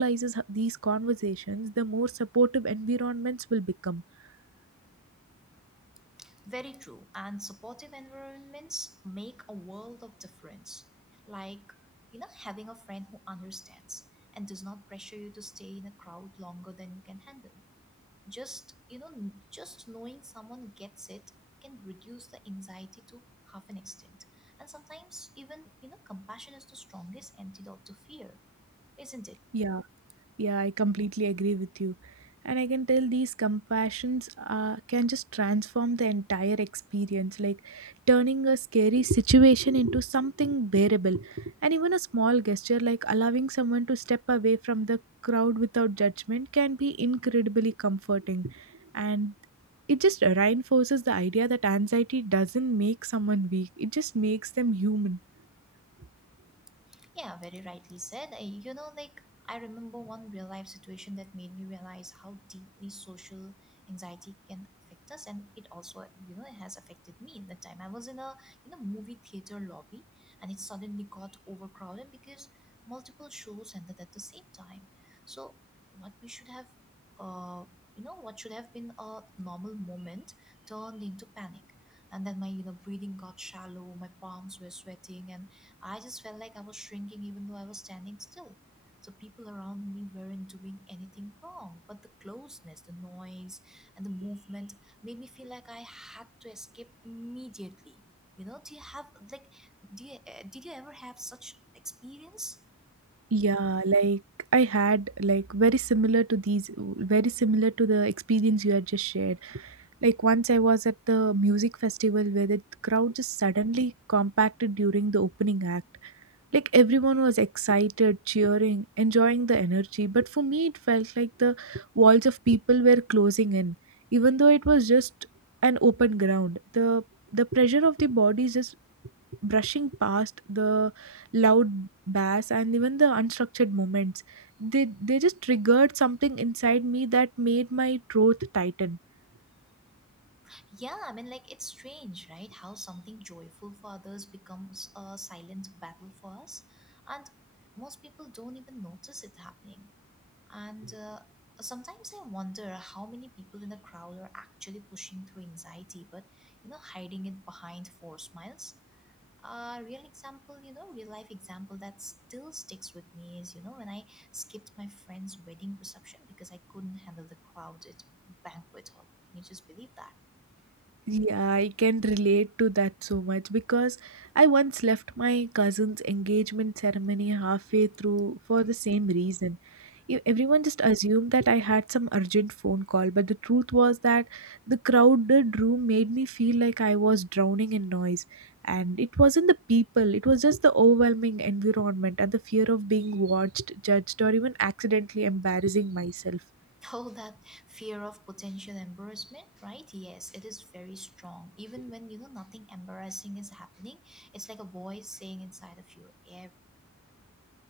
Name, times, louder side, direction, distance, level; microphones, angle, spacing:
voice 1, 0.0-4.0 29.5-29.8 30.4-31.9 32.4-41.3 41.6-48.5 48.9-49.3 49.9-55.2 103.3-104.2 104.5-109.7 110.0-115.8 116.5-123.7 124.1-125.1 125.6-127.0 127.3-128.7 129.4-134.1 134.6-139.0 171.1-179.6 180.1-188.2 188.7-196.4, right 3 dB, 65° right, 1.0 m, -25 dB
voice 2, 6.2-10.9 11.3-11.8 12.1-14.1 14.3-17.6 18.3-21.3 21.6-28.4 29.0-29.4 56.9-75.6 75.9-76.7 77.2-88.6 89.0-98.0 98.4-102.6 140.4-147.3 147.8-149.9 150.5-158.8 159.4-170.1 196.8-206.6, equal, ahead, 7.2 m, -44 dB
head